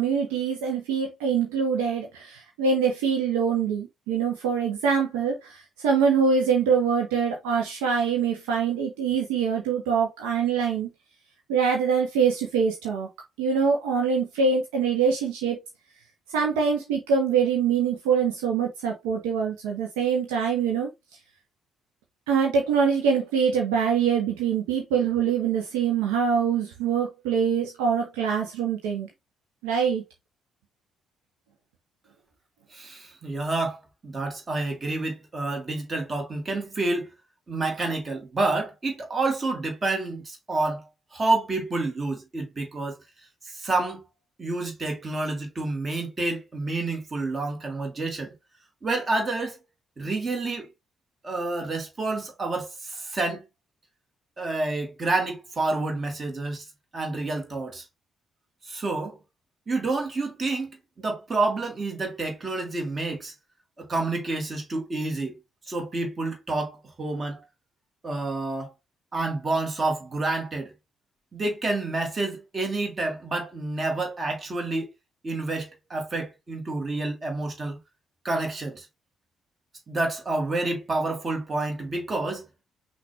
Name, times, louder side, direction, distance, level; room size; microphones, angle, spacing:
voice 1, 0.0-10.9 11.5-13.1 13.4-15.6 16.3-20.9 22.3-29.1 29.6-30.0, right 6 dB, 70° right, 0.9 m, -24 dB
voice 2, 32.7-37.1 37.5-43.0 43.4-44.0 44.4-48.3 48.8-49.6 50.0-50.7 51.2-53.4 54.4-56.7 56.9-57.8 58.6-59.2 59.7-63.3 63.8-65.4 65.7-67.4 68.0-68.7 69.1-70.7 71.3-74.9 75.2-77.8 78.2-78.9 79.9-82.4, right 2 dB, 30° right, 1.8 m, -29 dB
5.9 x 2.6 x 3.3 m
figure-of-eight pair, 45°, 0 cm